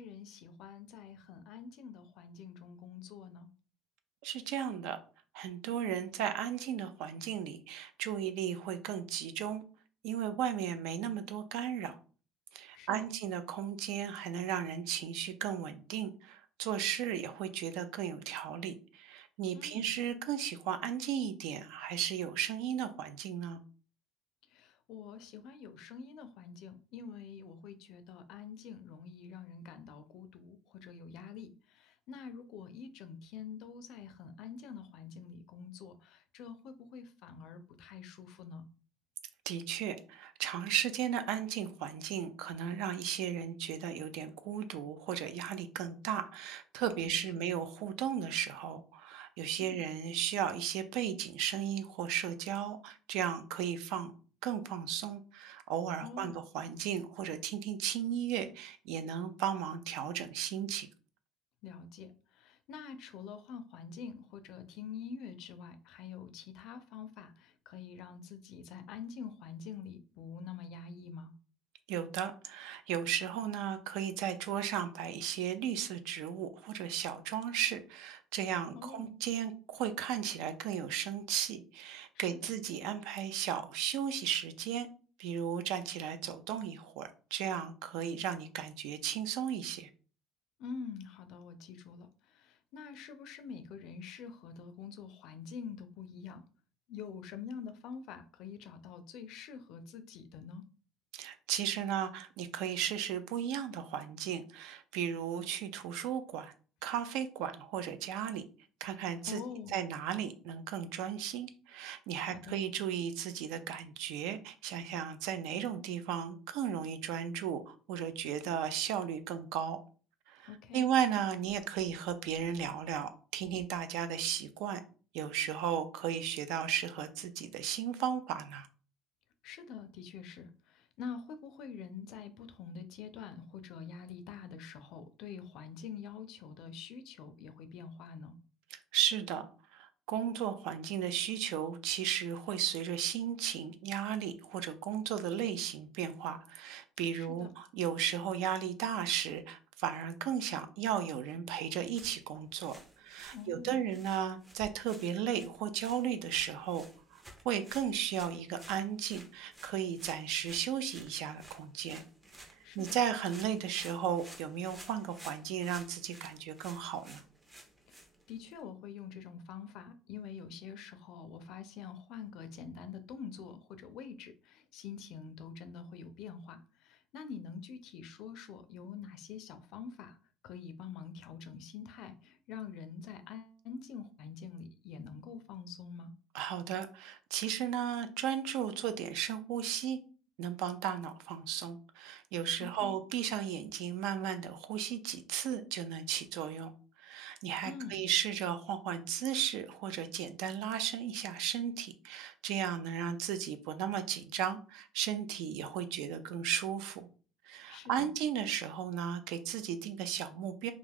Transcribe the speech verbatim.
人喜欢在很安静的环境中工作呢？是这样的，很多人在安静的环境里，注意力会更集中，因为外面没那么多干扰。安是，静的空间还能让人情绪更稳定，做事也会觉得更有条理。你平嗯，时更喜欢安静一点，还是有声音的环境呢？我喜欢有声音的环境，因为我会觉得安静容易让人感到孤独或者有压力。那如果一整天都在很安静的环境里工作，这会不会反而不太舒服呢？的确，长时间的安静环境可能让一些人觉得有点孤独或者压力更大，特别是没有互动的时候。有些嗯。人需要一些背景声音或社交，这样可以放更放松。偶尔换个哦，环境或者听听轻音乐，也能帮忙调整心情。了解。那除了换环境或者听音乐之外，还有其他方法可以让自己在安静环境里不那么压抑吗？有的，有时候呢，可以在桌上摆一些绿色植物或者小装饰，这样空哦，间会看起来更有生气。给是的，自己安排小休息时间，比如站起来走动一会儿，这样可以让你感觉轻松一些。嗯，好的，我记住了。那是不是每个人适合的工作环境都不一样？有什么样的方法可以找到最适合自己的呢？其实呢，你可以试试不一样的环境，比如去图书馆、咖啡馆或者家里，看看自己哦，在哪里能更专心。你还好的，可以注意自己的感觉，想想在哪种地方更容易专注，或者觉得效率更高。另 OK。外呢，你也可以和别人聊聊，听听大家的习惯，有时候可以学到适合自己的新方法呢。是的，的确是。那会不会人在不同的阶段或者压力大的时候，对环境要求的需求也会变化呢？是的，工作环境的需求其实会随着心情、压力或者工作的类型变化。比如，是的，有时候压力大时，反而更想要有人陪着一起工作。有的哦，人呢，在特别累或焦虑的时候，会更需要一个安静、可以暂时休息一下的空间。你是的，在很累的时候，有没有换个环境让自己感觉更好呢？的确我会用这种方法，因为有些时候我发现换个简单的动作或者位置，心情都真的会有变化。那你能具体说说有哪些小方法可以帮忙调整心态，让人在安静环境里也能够放松吗？好的，其实呢，专注做点深呼吸，能帮大脑放松。有时候 OK，闭上眼睛，慢慢的呼吸几次就能起作用。你还可嗯。以试着换换姿势，或者简单拉伸一下身体，这样能让自己不那么紧张，身体也会觉得更舒服。是的，安静的时候呢，给自己定个小目标。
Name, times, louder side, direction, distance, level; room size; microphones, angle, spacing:
voice 1, 0.0-3.5 12.7-13.0 19.5-19.9 24.5-38.7 47.0-47.5 49.6-49.9 56.0-56.4 61.6-71.3 78.7-79.2 82.1-82.5 90.6-96.4 96.9-100.6 109.2-109.8 112.2-112.6 120.5-120.9 129.4-138.4 147.1-147.5 153.3-153.8 162.6-162.9 167.9-180.2 180.4-186.1 192.6-193.0 197.6-198.0 207.7-208.1, left 6 dB, 60° left, 0.4 m, -46 dB
voice 2, 4.2-5.0 5.3-9.6 10.0-12.0 12.5-23.6 39.5-54.1 54.4-60.9 71.9-84.9 85.2-89.9 101.1-106.5 106.8-108.4 108.8-109.4 109.7-119.8 120.3-124.8 125.1-128.7 138.7-139.4 139.7-162.0 162.8-167.2 186.3-190.0 190.4-196.7 197.0-207.1 207.5-210.7, right 9 dB, 80° right, 0.4 m, -35 dB
sound 1, 151.8-168.6, right 1 dB, 10° right, 0.4 m, -55 dB
2.4 x 2.3 x 3.3 m
cardioid pair, 170°, 0 cm